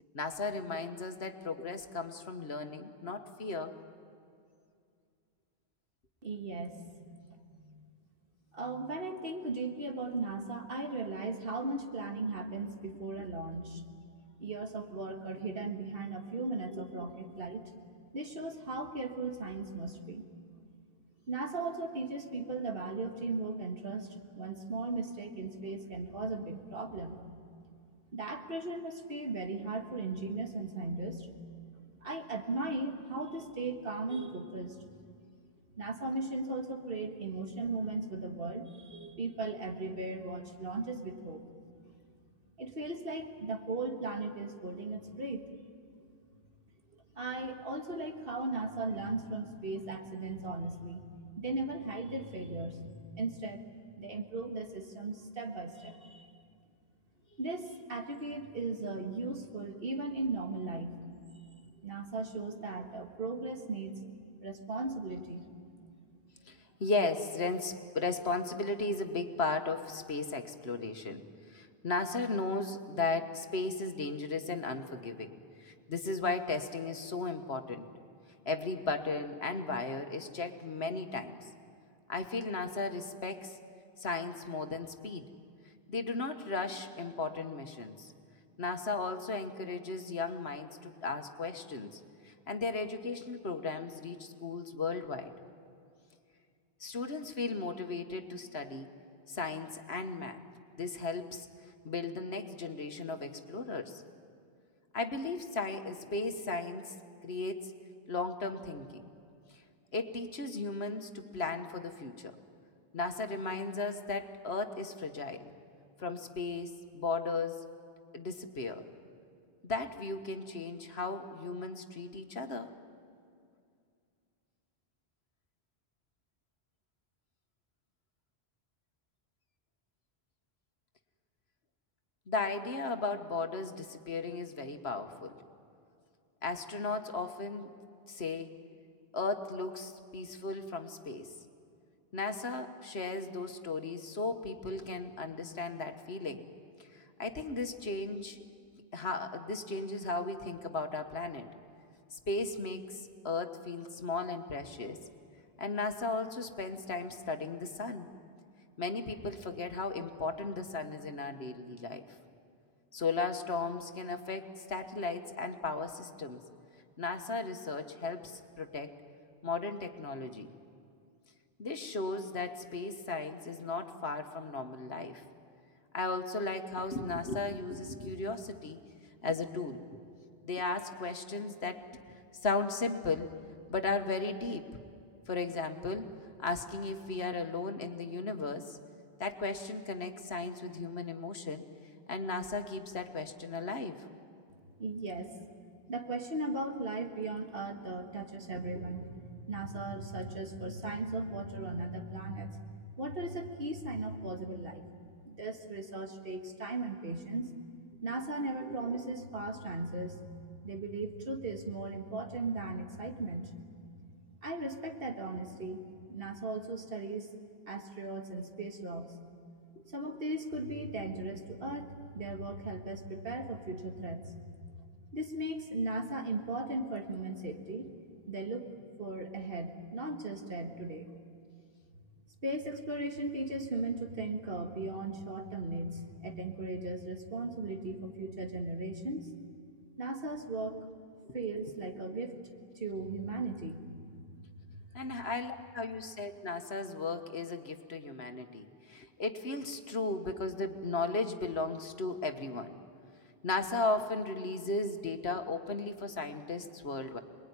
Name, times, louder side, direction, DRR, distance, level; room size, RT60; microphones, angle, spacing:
voice 1, 0.1-3.7 16.8-16.9 17.3-17.4 66.4-71.2 71.5-77.9 78.4-81.5 82.1-83.6 84.0-85.3 85.9-88.1 88.6-95.3 96.8-98.9 99.3-100.4 100.8-101.5 101.8-104.0 104.9-106.9 107.2-107.7 108.1-109.0 109.9-112.3 112.9-115.5 116.0-117.6 118.1-118.8 119.6-122.7 132.3-135.3 136.4-137.7 138.1-138.5 139.1-141.3 142.1-146.5 146.8-148.4 148.9-151.5 152.1-155.0 155.6-158.1 158.8-162.0 162.9-166.4 167.0-169.0 169.4-170.5 171.6-175.2 175.9-178.8 179.2-179.8 180.4-182.1 182.4-183.3 183.7-184.6 185.3-186.1 186.4-188.8 189.2-191.6 192.1-194.1 219.7-219.8 241.2-241.3 244.9-252.8 253.4-257.2, left 3 dB, 85° left, 7 dB, 1.7 m, -36 dB
voice 2, 6.2-7.9 8.5-13.8 14.4-17.6 18.1-20.2 21.3-27.2 28.1-31.3 32.0-34.8 35.8-41.4 42.6-45.5 46.9-51.0 51.4-53.6 54.0-56.3 57.4-61.0 61.8-63.9 64.4-65.4 194.8-195.3 195.9-204.9 205.2-207.5 208.0-213.5 214.4-215.8 216.1-217.3 217.7-219.2 219.9-224.7 225.1-227.9 228.3-228.7 229.0-231.1 232.4-239.3 240.0-240.8 241.3-242.4 242.8-244.8, right 2 dB, 60° right, 4 dB, 2.1 m, -37 dB
27.0 x 21.0 x 9.7 m, 2.3 s
omnidirectional pair, 1.0 m